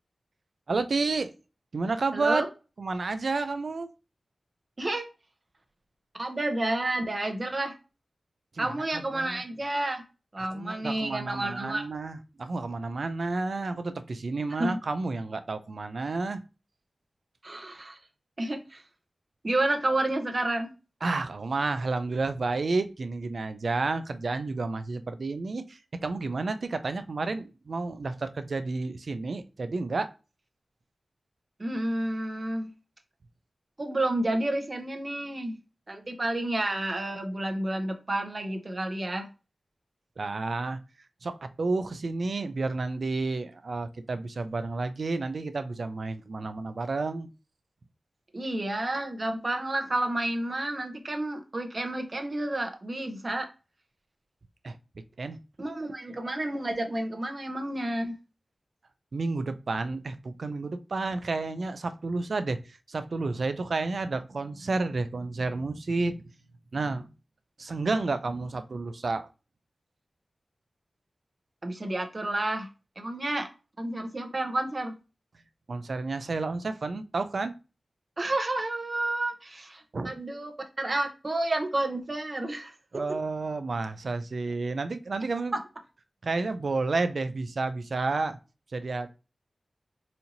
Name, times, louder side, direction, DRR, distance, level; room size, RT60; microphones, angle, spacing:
voice 1, 0.7-1.3 1.7-2.4 2.8-3.9 8.5-9.4 10.4-16.4 21.0-30.1 40.2-40.8 41.2-47.3 54.6-54.8 55.2-55.4 59.1-66.2 66.7-67.1 67.6-69.3 75.7-77.5 79.9-80.1 82.9-85.5 86.2-88.4 88.7-89.1, right 3 dB, 70° right, 10 dB, 0.4 m, -31 dB
voice 2, 2.1-2.5 4.8-5.1 6.2-7.7 8.6-10.0 10.3-11.9 14.6-14.8 17.4-18.0 18.4-18.8 19.4-20.7 31.6-32.7 33.8-35.6 35.9-39.3 48.3-53.5 55.6-58.1 71.6-72.7 73.0-73.5 73.8-74.9 78.2-82.7 85.5-85.6, right 1 dB, 40° right, 5 dB, 0.8 m, -30 dB
4.2 x 2.7 x 2.6 m, 0.31 s
wide cardioid pair, 60°, 0 cm